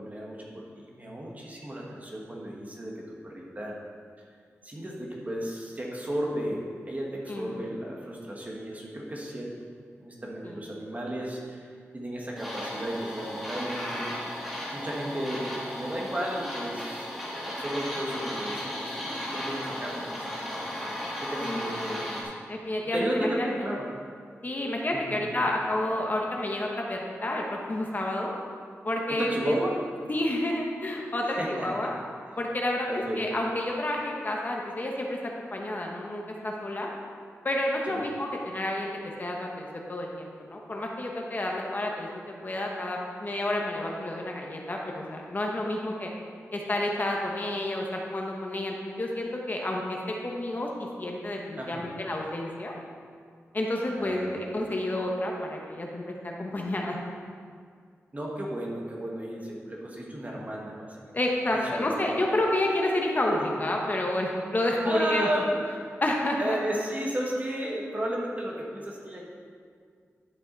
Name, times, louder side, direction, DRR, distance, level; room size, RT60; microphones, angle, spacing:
voice 1, 0.0-3.8 4.6-9.5 10.0-11.7 11.9-14.2 14.7-22.3 22.9-23.9 24.9-25.3 29.1-29.8 31.3-31.7 32.9-33.3 37.9-38.0 51.6-52.0 54.0-54.4 58.1-61.2 61.5-62.1 64.8-65.6 66.4-69.3, right 1 dB, 30° right, -2 dB, 1.5 m, -34 dB
computer PC processing data, 12.4-22.2, left 1 dB, 5° right, 2.3 m, -35 dB
voice 2, 21.4-22.1 22.5-23.5 24.4-28.3 28.8-29.5 30.1-31.9 32.4-36.9 37.4-38.9 39.2-42.1 42.4-46.1 46.5-52.7 53.5-57.0 61.1-65.3 66.0-66.6, left 1 dB, 35° left, -1 dB, 1.0 m, -30 dB
11.0 x 5.9 x 4.0 m, 2.1 s
wide cardioid pair, 100°, 5 cm